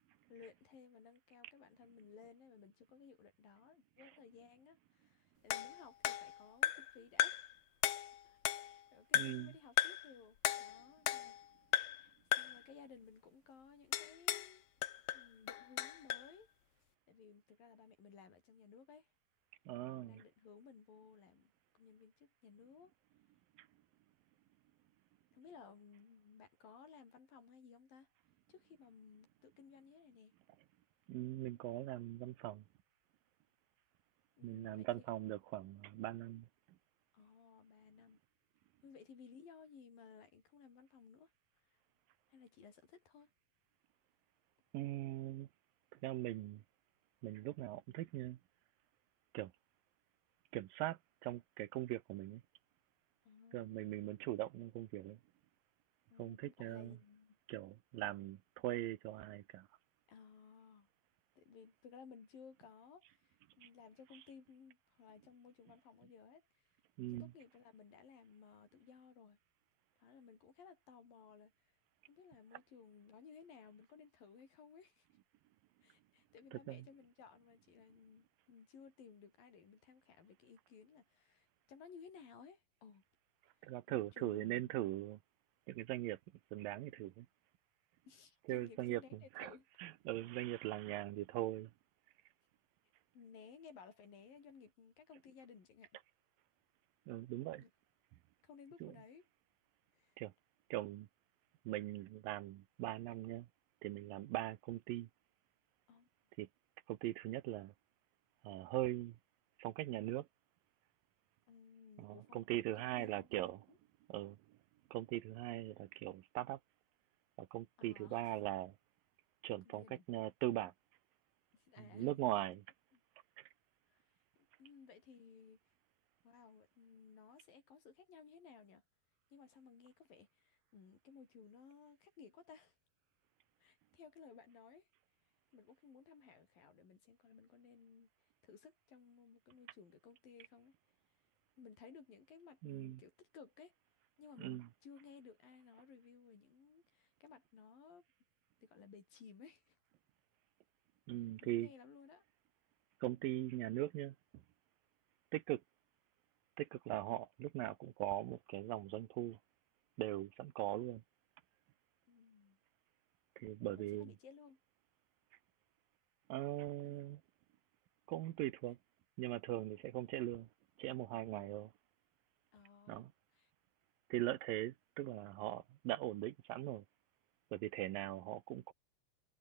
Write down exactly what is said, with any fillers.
luyện thêm và nâng cao cái bản thân mình lên ấy, mà mình chưa có cái dự định đó, với thời gian á. Tại vì muốn học thì phải có kinh phí đã, rồi cái ừ. mới đi học tiếp được đó. Xong rồi cái gia đình mình cũng có những cái định hướng mới, tại vì thực ra là ba mẹ mình làm ở trong nhà nước ấy, à. Mình đang định hướng mình vô làm công nhân viên chức nhà nước. Không biết là bạn có làm văn phòng hay gì không ta, trước khi mà tự kinh doanh như thế này nè? Ừ, mình có làm văn phòng. Mình làm vậy văn thì... phòng được khoảng ba năm. Ồ, ba năm. Vậy thì vì lý do gì mà lại không làm văn phòng nữa? Hay là chỉ là sở thích thôi? Ừ, thực ra mình mình lúc nào cũng thích như kiểu kiểm soát trong cái công việc của mình ấy. Tức là mình mình muốn chủ động trong công việc ấy. Không thích uh, kiểu làm thuê cho ai cả. À, tại vì thực ra mình chưa có làm cho công ty hoặc là trong môi trường văn phòng bao giờ hết. Ừ. Tốt nghiệp là mình đã làm uh, tự do rồi. Đó là mình cũng khá là tò mò là không biết là môi trường nó như thế nào, mình có nên thử hay không ấy. Tại vì ba mẹ cho mình chọn mà chỉ là mình chưa tìm được ai để mình tham khảo về cái ý kiến là trong đó như thế nào ấy. Ồ. Là thử thử thì nên thử những cái doanh nghiệp xứng đáng thì thử. Chứ doanh nghiệp ừ, doanh nghiệp làng nhàng thì thôi. Né, nghe bảo là phải né doanh nghiệp các công ty gia đình chẳng hạn. Ừ, đúng vậy. Không nên bước vào đấy. Kiểu, kiểu mình làm ba năm nhá, thì mình làm ba công ty. Ừ. Thì công ty thứ nhất là uh, hơi phong cách nhà nước. Ừ, uh, công ty thứ hai là kiểu uh, công ty thứ hai là kiểu startup, và công ty à. thứ ba là chuẩn phong cách uh, tư bản à. nước ngoài. Vậy thì wow, nó sẽ có sự khác nhau như thế nào nhỉ? Nhưng mà sao mà nghe có vẻ um, cái môi trường nó khắc nghiệt quá ta. Theo cái lời bạn nói, mình cũng không muốn tham khảo khảo để mình xem coi mình có nên thử sức trong một cái môi trường của công ty hay không ấy. Mình thấy được những cái mặt ừ. kiểu tích cực ấy, nhưng mà mình ừ. chưa nghe được ai nói review về những cái mặt nó thì gọi là bề chìm ấy. Ừ, thì hay lắm luôn đó. Công ty nhà nước nhá, tích cực tích cực là họ lúc nào cũng có một cái dòng doanh thu đều sẵn có luôn. Ừ. Thì bởi vì bị chết luôn. Uh, cũng tùy thuộc, nhưng mà thường thì sẽ không trễ lương, trễ một hai ngày thôi. Oh. Đó. Thì lợi thế tức là họ đã ổn định sẵn rồi, bởi vì thể nào họ cũng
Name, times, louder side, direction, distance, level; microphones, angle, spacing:
voice 1, 0.3-7.5 8.2-11.4 11.7-12.1 12.4-14.6 15.1-16.5 17.1-19.1 19.8-22.9 25.3-28.1 28.5-30.3 34.4-34.9 37.1-38.2 38.8-41.3 42.3-43.3 53.3-54.0 56.1-57.4 60.1-60.9 61.4-66.7 67.1-69.4 70.0-71.5 72.1-75.1 75.8-83.0 83.9-84.7 88.1-89.7 93.1-96.0 97.6-97.7 98.4-99.3 99.9-100.2 105.9-106.1 111.5-113.8 117.8-118.2 119.7-120.0 121.5-122.6 122.9-123.0 123.9-124.0 124.4-125.6 126.2-128.8 129.3-132.8 133.6-134.9 135.5-138.1 138.4-140.8 141.6-143.7 144.2-148.0 148.6-149.8 151.1-152.2 162.1-162.6 163.6-164.6 166.8-167.1 171.3-171.6 172.5-173.1 173.3-173.5, left 6 dB, 90° left, 5.9 m, -59 dB
sound 1, 5.5-6.9 7.2-7.5 7.8-8.8 9.1-9.5 9.8-10.1 10.4-11.4 11.7-12.1 12.3-12.6 13.9-14.5 14.8-16.3, left 12 dB, 65° left, 1.8 m, -36 dB
voice 2, 9.1-9.5 19.7-20.2 23.6-23.7 31.1-32.6 34.4-36.5 44.7-45.5 46.0-46.6 47.2-48.4 49.3-49.5 50.5-52.4 53.5-55.2 56.2-57.0 57.5-59.7 67.0-67.3 76.5-76.9 83.6-85.2 85.7-86.2 86.5-87.3 88.5-89.0 89.4-89.5 89.8-91.7 97.1-97.6 98.8-98.9 100.2-100.3 100.7-101.1 101.7-103.5 103.8-105.1 106.4-106.5 106.9-107.7 108.4-109.2 109.6-110.3 112.0-113.6 114.1-114.4 114.9-116.6 117.4-118.7 119.4-120.7 121.9-122.6 123.4-123.5 142.6-143.0 144.4-144.7 151.1-151.7 153.0-154.4 155.3-155.6 156.6-159.4 160.0-161.0 163.4-164.1 166.3-167.2 168.1-168.8 169.2-170.5 170.8-171.7 172.9-173.1 174.1-176.8 177.5-178.7, right 15 dB, 85° right, 2.7 m, -41 dB
omnidirectional pair, 3.9 m